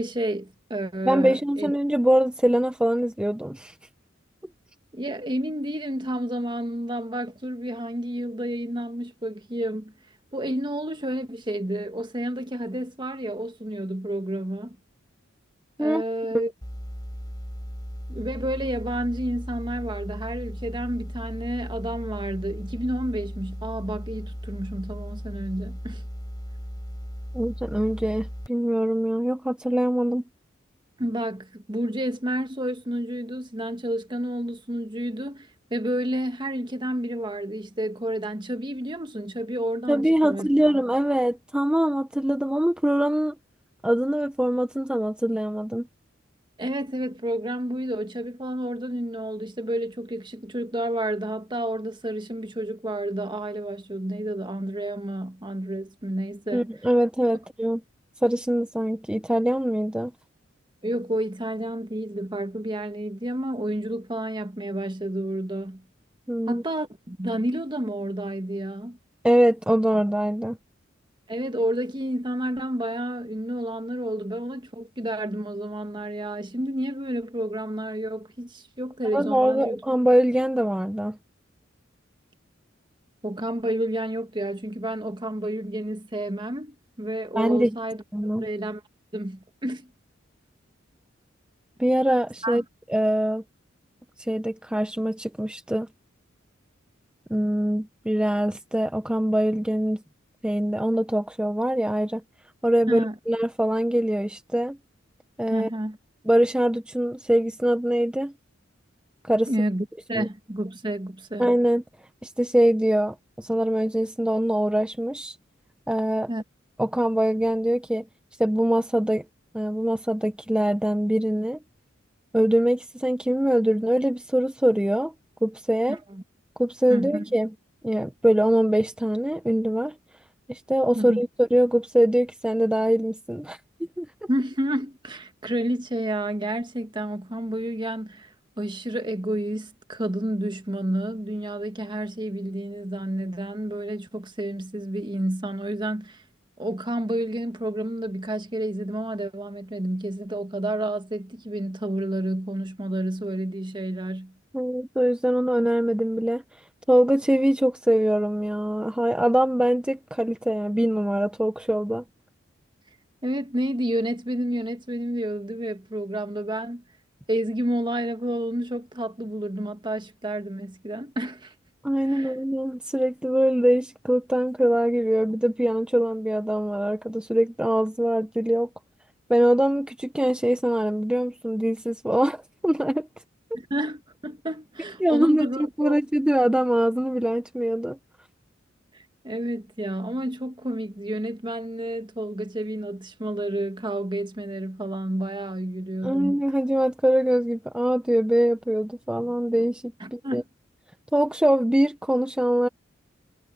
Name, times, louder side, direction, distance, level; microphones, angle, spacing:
voice 1, 0.0-1.7 4.9-9.9 10.3-14.8 15.8-16.5 18.1-26.0 31.0-40.5 46.6-56.7 60.8-65.8 66.5-69.0 71.3-79.8 83.2-88.0 88.4-88.8 89.1-89.9 92.4-92.6 102.9-103.2 105.5-106.0 109.4-111.5 116.3-116.4 125.9-126.2 126.9-127.2 131.0-131.2 134.3-146.2 146.6-154.4 163.2-166.8 167.3-171.5 172.0-172.3 183.5-186.0 188.9-196.4 200.0-200.5, right 1 dB, 25° right, 1.6 m, -30 dB
voice 2, 1.1-3.8 15.8-16.0 27.3-30.2 39.9-43.3 43.8-45.9 56.5-57.8 58.2-60.1 66.3-66.6 69.2-70.6 79.1-81.2 87.4-87.7 88.1-88.5 91.8-92.6 92.9-93.4 94.2-95.9 97.3-100.0 100.4-102.2 102.6-104.8 105.4-105.7 106.3-108.3 109.2-109.5 110.1-110.3 111.4-111.8 112.2-115.4 115.9-116.3 116.8-118.1 118.4-119.2 119.5-121.6 122.3-125.1 125.4-126.0 126.6-127.5 127.8-129.9 130.5-133.6 134.0-134.1 154.5-162.0 171.8-178.7 179.3-183.1 185.0-188.0 196.0-200.4 201.1-202.7, right 1 dB, 5° right, 0.5 m, -23 dB
sound 1, 16.6-28.5, equal, 20° left, 4.3 m, -36 dB
head